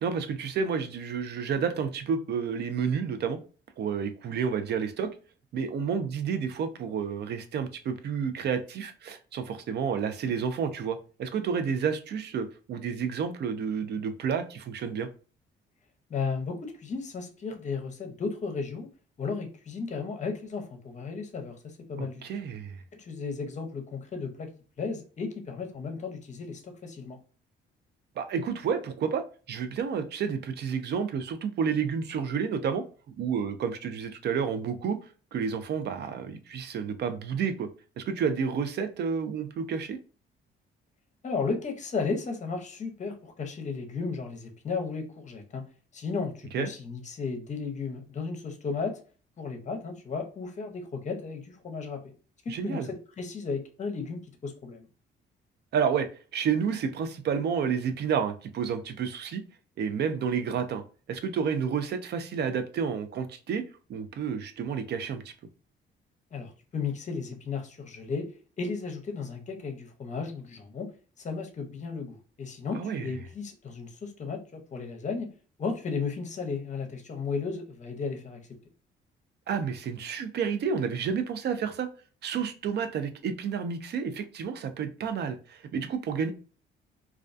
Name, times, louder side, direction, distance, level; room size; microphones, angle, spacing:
voice 1, 0.0-3.4 3.8-5.1 5.5-15.1 22.0-22.8 28.2-32.8 33.2-35.0 35.3-37.7 38.0-40.0 46.5-46.7 52.5-52.9 55.7-59.4 59.8-60.8 61.1-63.6 63.9-65.3 72.7-73.1 79.5-81.9 82.2-86.3, right 6 dB, 60° right, 0.4 m, -30 dB
voice 2, 16.1-18.9 19.2-22.2 23.0-24.5 24.8-27.2 41.2-45.6 45.9-48.9 49.4-52.0 52.4-54.8 66.3-68.3 68.6-70.9 71.2-75.3 75.6-78.4, left 4 dB, 35° left, 0.7 m, -34 dB
2.3 x 2.2 x 2.5 m
cardioid pair, 90°, 20 cm